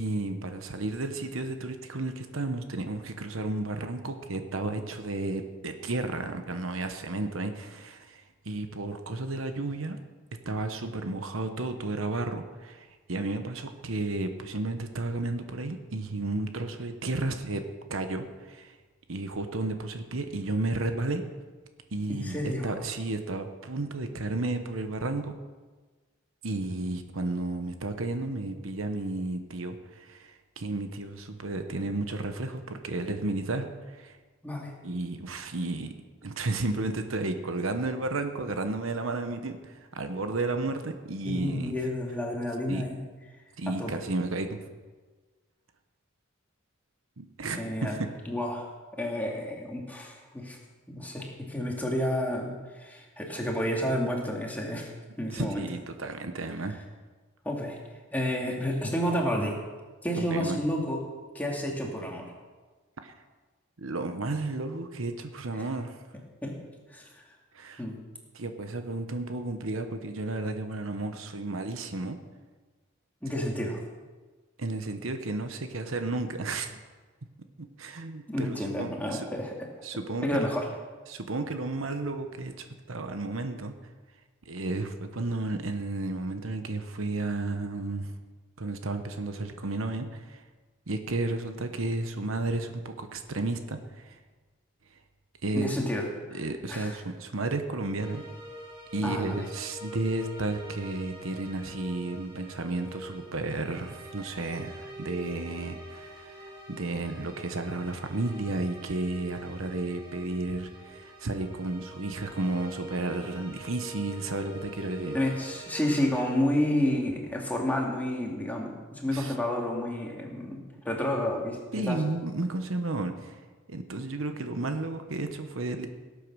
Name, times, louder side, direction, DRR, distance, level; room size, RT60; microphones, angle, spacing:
voice 1, 0.0-10.0 10.4-17.6 17.9-18.7 19.1-21.2 21.9-25.3 26.4-34.2 34.8-35.9 36.2-41.7 42.7-42.8 43.6-44.6 47.2-48.0 55.3-56.7 60.1-60.6 63.0-63.1 63.8-66.0 67.5-67.8 68.3-72.2 74.6-76.8 77.6-79.3 79.8-80.5 81.1-83.7 84.5-88.1 88.6-90.4 90.9-94.2 95.4-95.8 96.3-98.2 98.9-115.2 119.1-119.3 121.7-123.4 123.7-125.9, right 2 dB, 70° right, 7 dB, 1.1 m, -32 dB
voice 2, 22.1-22.7 34.4-34.7 41.2-43.0 43.7-43.9 47.5-48.0 48.3-50.6 50.9-54.9 55.2-55.6 57.4-57.8 58.1-59.6 60.0-61.0 61.3-62.3 66.4-66.6 66.9-67.2 67.8-68.0 73.2-73.8 78.3-79.5 80.2-80.7 95.5-96.4 96.7-97.0 99.0-99.5 115.1-122.0, left 1 dB, 10° left, -1 dB, 2.5 m, -30 dB
sound 1, 98.0-116.4, right 1 dB, 20° right, 2.8 m, -45 dB
17.5 x 8.5 x 6.3 m, 1.3 s
head